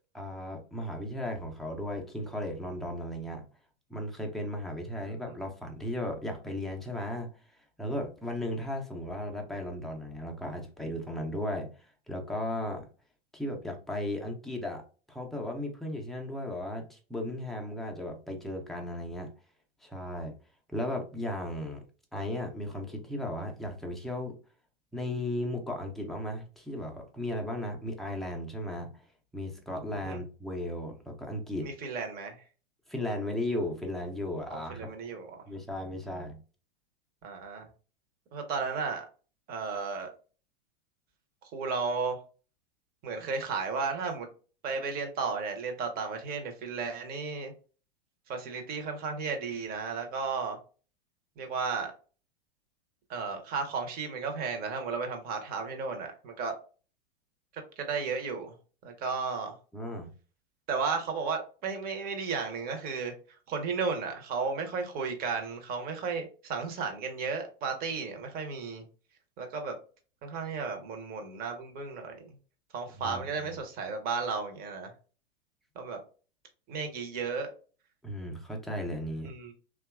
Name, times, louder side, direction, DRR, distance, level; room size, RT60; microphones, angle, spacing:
voice 1, 0.1-3.4 3.9-7.3 7.8-12.8 13.3-14.8 15.1-19.3 19.8-20.3 20.7-21.8 22.1-24.3 24.9-28.9 29.3-31.7 32.9-34.9 35.5-36.4 59.7-60.1 73.0-73.5 78.0-79.3, left 1 dB, ahead, 0 dB, 0.4 m, -35 dB
voice 2, 5.0-5.4 30.0-30.2 31.6-32.4 34.5-35.4 37.2-37.7 38.3-39.0 39.5-40.1 41.4-42.2 43.0-44.3 44.6-47.5 48.3-50.6 51.4-51.9 53.1-56.5 57.5-58.6 58.8-59.6 60.7-68.8 69.4-69.7 70.2-72.4 72.7-74.9 75.7-76.0 76.7-77.5 79.2-79.5, right 5 dB, 30° right, 5 dB, 0.7 m, -34 dB
2.7 x 2.3 x 2.2 m, 0.37 s
hypercardioid pair, 105°, 29 cm